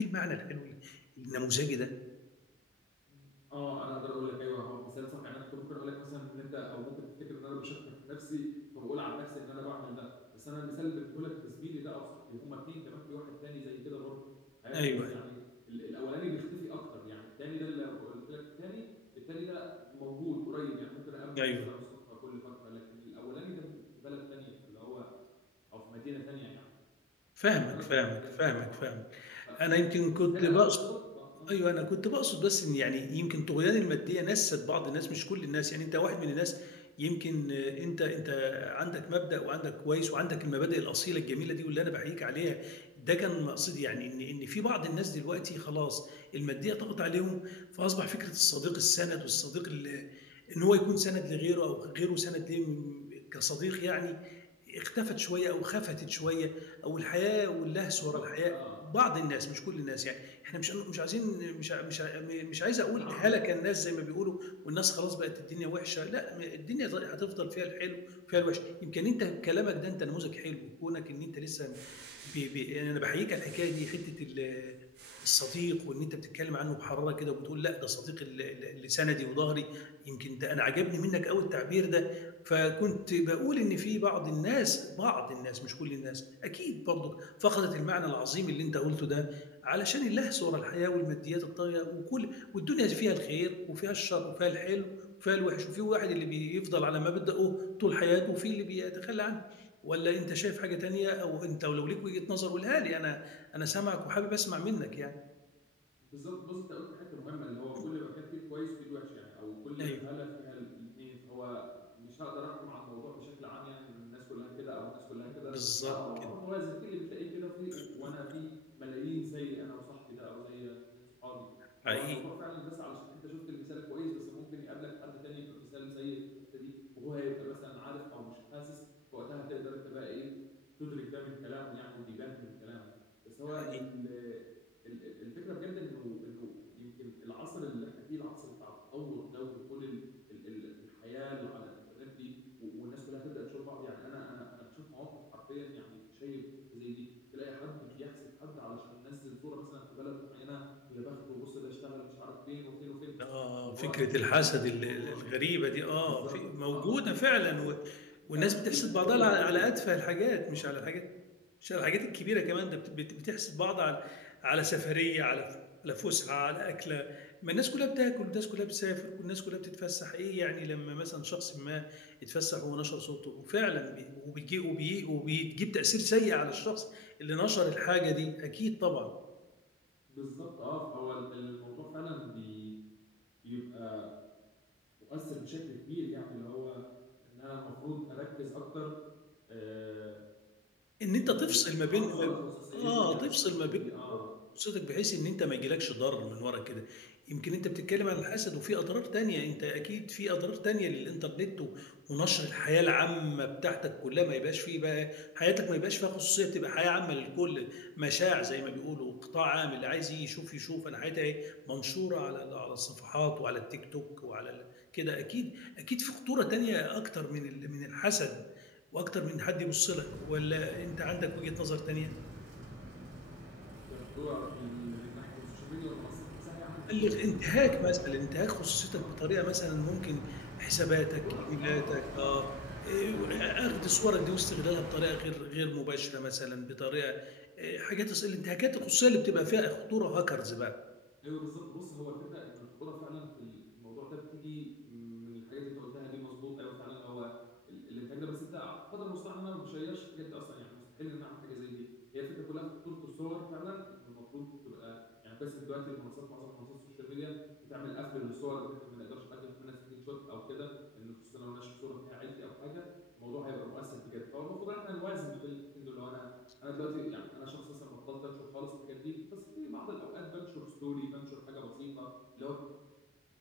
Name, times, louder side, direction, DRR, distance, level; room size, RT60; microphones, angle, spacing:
voice 1, 0.0-1.9 14.7-15.1 21.4-21.6 27.4-30.8 31.5-58.5 58.8-68.0 68.3-74.7 75.2-94.9 95.2-97.5 97.8-99.4 99.8-105.1 109.8-110.0 115.5-115.9 121.8-122.2 133.6-133.8 153.2-157.8 158.3-161.1 161.6-165.5 165.8-179.1 191.0-192.3 192.7-193.8 194.1-194.2 194.6-213.6 213.9-214.6 214.9-218.4 218.9-222.1 226.9-231.2 231.5-232.4 232.8-240.7, left 4 dB, 60° left, 8 dB, 0.4 m, -33 dB
voice 2, 3.1-8.5 8.7-10.1 10.3-14.2 14.6-15.4 15.7-18.8 19.1-21.8 22.1-25.1 25.7-26.7 27.7-27.9 28.2-28.3 28.6-28.8 29.4-29.8 30.1-30.8 31.1-31.6 57.9-58.8 60.5-60.7 62.9-63.5 106.1-115.5 115.8-118.5 118.7-121.4 121.8-126.2 126.5-126.7 126.9-128.8 129.1-130.3 130.8-132.9 133.2-134.4 134.8-140.0 140.3-142.3 142.6-146.4 146.7-147.0 147.3-150.6 150.9-153.1 153.6-154.0 154.4-154.5 154.7-155.2 156.0-156.4 156.7-157.0 157.5-157.7 158.3-159.6 160.5-160.7 162.4-162.5 180.1-182.7 183.4-184.1 185.1-186.9 187.2-188.9 189.5-190.2 191.1-193.3 193.6-194.3 197.9-198.0 223.9-227.9 228.9-229.2 231.2-232.5 233.1-233.9 241.2-247.3 247.7-251.8 252.1-254.9 255.2-257.3 257.7-260.7 260.9-262.8 263.1-266.3 266.6-272.1 272.4-272.6, left 2 dB, 35° left, -6 dB, 1.0 m, -44 dB
sound 1, 71.4-76.3, right 6 dB, 60° right, 0.6 m, -53 dB
sound 2, 219.9-235.2, equal, 45° right, 1.4 m, -46 dB
9.9 x 3.3 x 3.2 m, 1.1 s
head